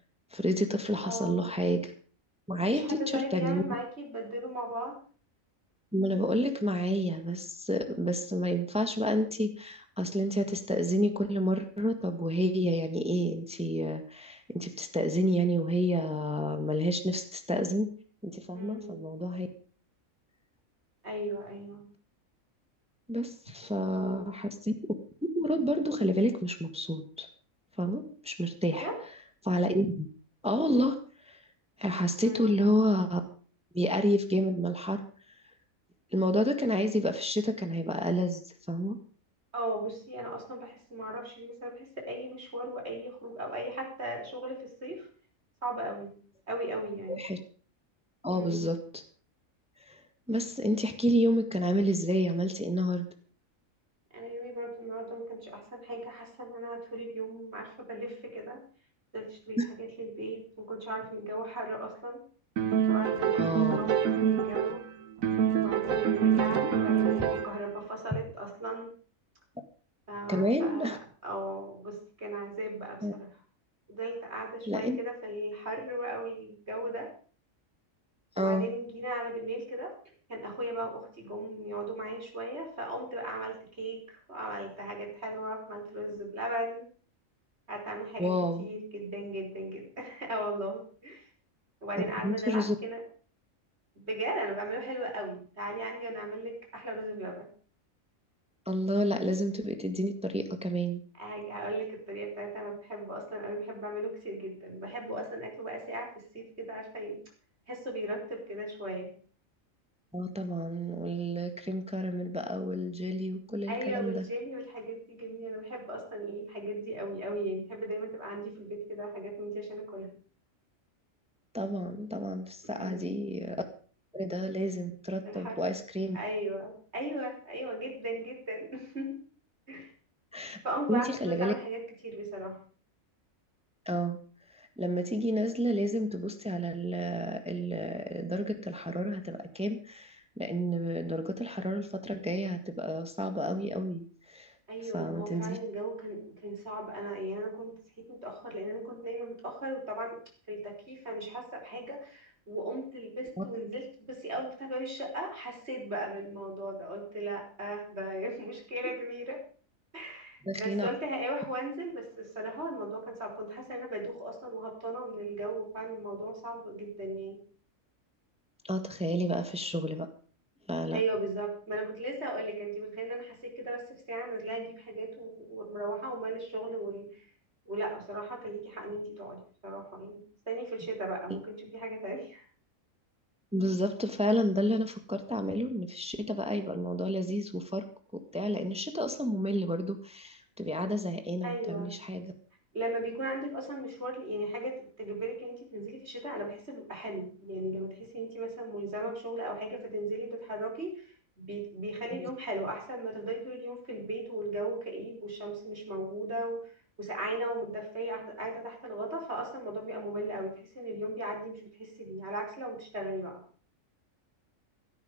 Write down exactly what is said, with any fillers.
افرضي طفل حصل له حاجة، معايا مفيش حد teacher طيب يعمل تانيين. معاكي تبدلوا مع بعض؟ ما انا بقولك معايا، بس بس ما ينفعش بقى انتي، اصل انتي هتستأذني كل مرة. طب وهي يعني ايه؟ انتي انتي بتستأذني يعني وهي ملهاش نفس تستأذن؟ انتي فاهمة؟ مم. فالموضوع هي ايوه ايوه. بس فحسيت. مراد برضو خلي بالك مش مبسوط، فاهمة؟ مش مرتاح. بجد. فعلى ايه؟ اه والله، حسيته اللي مم. هو بيقريف جامد من الحر. الموضوع ده كان عايز يبقى في الشتاء، كان هيبقى ألذ، فاهمة؟ اه بصي انا اصلا بحس، ما اعرفش ليه، بس انا بحس اي مشوار واي خروج او اي حتى شغل في الصيف صعب قوي قوي قوي يعني. وحش. اه امم. بالظبط. بس انتي احكي لي يومك كان عامل ازاي، عملتي ايه النهارده؟ انا يومي برضه النهارده ما كانش احسن حاجه، حاسه ان انا طول اليوم عارفه بلف كده، فضلت اشتري حاجات للبيت، ما كنتش عارف ان الجو حر اصلا. وبعدين رحت اه. طلبت من الجامعه، وبعدين رجعت، وبعدين الكهرباء فصلت اصلا. فاهمة؟ ف كمان. او بصي كان عذاب بقى بصراحة. فضلت قاعدة لا شوية انت. كده في الحر بقى والجو ده. اه. وبعدين جينا على بالليل كده، كان اخويا بقى واختي جم يقعدوا معايا شوية، فقمت بقى عملت كيك وعملت حاجات حلوة، عملت رز بلبن، قعدت اعمل حاجات واو. كتير جدا جدا جدا اه والله. وبعدين قعدنا انتي نلعب الرز. كده. بجد انا بعمله حلو قوي، تعالي عندي وانا اعمل لك احلى رز بلبن. الله، لا لازم تبقي تديني الطريقة كمان. هاجي هقول لك الطريقه بتاعتها، انا بحبه اصلا قوي، بحب اعمله كتير جدا، بحبه اصلا اكله بقى ساعه في الصيف كده، عارفه ي- تحسه بيرطب كده شويه. اه طبعا، والكريم كراميل بقى والجيلي وكل ايوه الكلام ده. والجيلي والحاجات دي جميله، انا بحب اصلا ايه الحاجات دي قوي قوي يعني، بحب دايما تبقى عندي في البيت كده حاجات من دي عشان اكلها. طبعا طبعا، في السقعة أمم، دي ده لازم ترطب، الحر. وايس كريم. ايوه ايوه ايوه جدا جدا فقمت بقى انتي خلي فضلت اعمل بالك. حاجات كتير بصراحه. اه. لما تيجي نازلة لازم تبصي على ال ال درجة الحرارة هتبقى كام، لأن درجات الحرارة الفترة الجاية هتبقى صعبة قوي قوي. ايوه ما فما هو فعلا تنزيش. الجو كان كان صعب، انا يعني انا كنت صحيت متاخر لان انا كنت نايمه متاخر، وطبعا في التكييف فمش حاسه بحاجه. وقمت لبست ونزلت، بصي اول ما فتحت باب الشقه حسيت بقى بالموضوع ده، قلت لا ده مشكله كبيره. داخلين بس على. قلت هقاوح وانزل، بس الصراحه الموضوع كان صعب، كنت حاسه ان انا بدوخ اصلا وهبطانه من الجو، فعلا الموضوع صعب جدا يعني. اه تخيلي بقى في الشغل بقى. لا لا. ايوه بالظبط، ما انا كنت لسه هقول لك، انت متخيله ان انا حسيت كده بس في ساعه نازله اجيب حاجات و- ومروحه ومال الشغل وال... ولا بصراحه كان ليكي حق ان انت تقعدي بصراحه يعني، استني في الشتاء بقى ممكن تشوفي حاجه تانية. بالظبط فعلا، ده اللي انا فكرت اعمله، ان في الشتاء بقى يبقى الموضوع لذيذ وفرق وبتاع، لان الشتاء اصلا ممل برضو، بتبقي قاعده زهقانه ما ايوه بتعمليش حاجه. لما بيكون عندك اصلا مشوار يعني حاجه تجبرك ان انت تنزلي في الشتاء، انا بحس بيبقى حلو يعني، لما تحسي ان انت مثلا ملزمه بشغل او حاجه فتنزلي وتتحركي، بي- بيخلي اليوم حلو احسن ما تفضلي طول اليوم في البيت والجو كئيب والشمس مش موجوده و... وسقعانه ومتدفيه قاعده قاعدة تحت الغطا، فاصلا الموضوع بيبقى ممل قوي، تحسي ان اليوم بيعدي مش بتحسي بيه، على عكس لو بتشتغلي بقى.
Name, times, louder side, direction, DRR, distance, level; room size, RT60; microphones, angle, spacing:
voice 1, 0.3-1.9 2.5-3.6 5.9-17.9 18.2-19.5 23.1-24.9 25.3-27.3 27.8-28.9 29.4-30.1 30.4-31.4 31.8-33.2 33.7-35.0 36.1-39.0 47.1-47.4 48.2-49.0 49.8-50.0 50.3-53.1 59.6-59.7 63.4-63.8 66.6-66.7 70.3-71.0 73.0-73.1 74.7-75.0 78.3-78.7 88.2-88.7 92.0-92.7 98.6-101.0 110.1-114.3 121.5-123.6 124.1-126.2 130.3-130.6 130.9-131.5 133.8-134.2 134.5-144.5 144.8-145.6 153.4-153.5 158.8-158.9 160.4-160.9 168.6-170.1 170.7-171.0 183.5-187.9 188.1-192.3 202.1-202.3, equal, 5° right, 7 dB, 1.6 m, -30 dB
voice 2, 1.0-1.5 2.7-4.9 18.5-19.0 21.0-21.8 23.9-24.3 28.8-28.9 32.2-32.6 39.5-45.1 45.6-46.2 46.5-47.2 48.3-48.7 54.1-58.6 59.1-62.2 62.9-64.0 64.3-64.8 65.5-68.9 70.1-70.9 71.2-73.3 73.9-77.1 78.4-79.9 80.3-86.9 87.7-88.3 88.6-91.2 91.8-93.0 94.0-97.5 101.2-107.2 107.7-109.1 113.7-120.1 122.6-123.1 125.2-125.7 126.1-129.2 129.7-129.9 130.6-132.6 144.7-147.8 148.1-150.2 150.5-159.4 159.9-167.4 170.9-173.8 174.1-177.2 177.7-182.5 191.4-192.0 192.7-201.1 201.4-206.6 207.0-213.4, right 1 dB, 50° right, 1 dB, 5.4 m, -37 dB
sound 1, 62.6-64.9 65.2-67.7, right 8 dB, 80° right, 1.3 m, -26 dB
16.5 x 13.0 x 5.1 m, 0.41 s
omnidirectional pair, 1.4 m